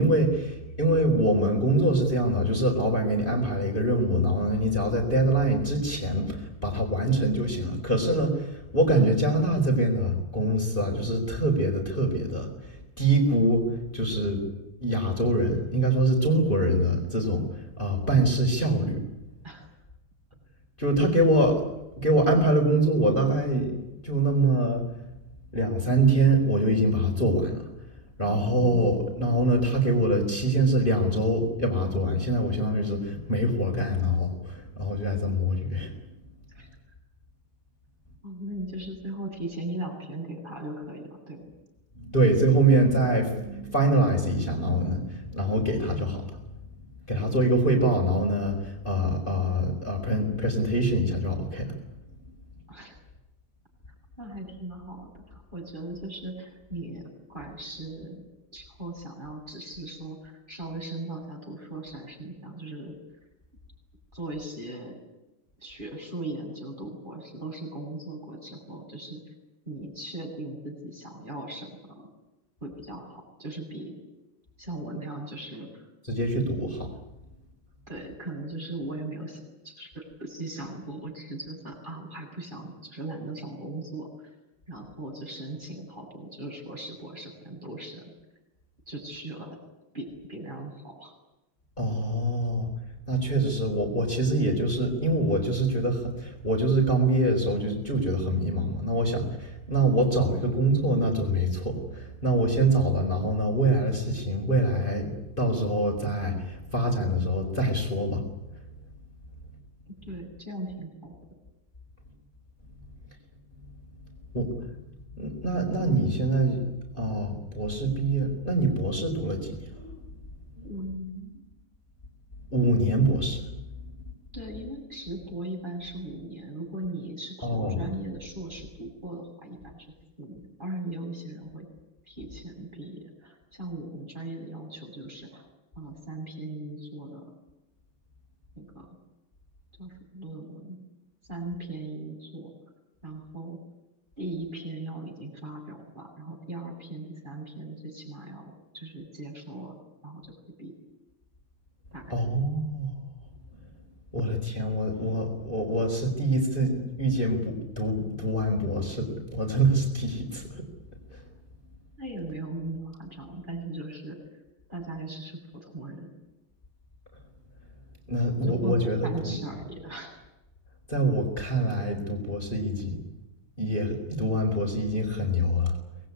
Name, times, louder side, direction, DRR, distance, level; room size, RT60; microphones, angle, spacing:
voice 1, 0.0-14.4 14.8-19.0 20.8-21.6 22.0-24.9 25.5-27.7 28.2-35.9 41.9-46.4 47.1-51.8 76.0-76.9 91.8-92.7 93.1-105.1 105.4-108.9 113.5-113.7 114.3-114.7 115.1-120.0 120.6-120.7 122.5-124.1 127.4-127.9 152.1-152.9 154.1-160.7 161.1-161.2 168.1-169.4 170.9-173.0 173.6-175.8, right 1 dB, 20° left, 2 dB, 4.5 m, -25 dB
voice 2, 38.2-41.5 52.7-53.0 54.2-58.2 58.5-63.0 64.1-65.0 65.6-69.2 69.7-72.1 72.6-74.0 74.6-75.9 77.9-84.3 84.7-88.0 88.9-89.6 89.9-91.1 109.9-111.2 120.6-121.4 124.3-129.9 130.2-131.7 132.0-135.5 135.8-137.3 138.6-138.9 139.8-140.8 141.3-142.5 143.0-143.6 144.2-149.8 150.0-150.3 150.6-150.7 151.9-152.1 162.0-164.2 164.7-166.1 168.4-170.2, right 2 dB, 20° right, 1 dB, 7.7 m, -38 dB
26.0 x 20.5 x 9.8 m, 0.95 s
omnidirectional pair, 2.4 m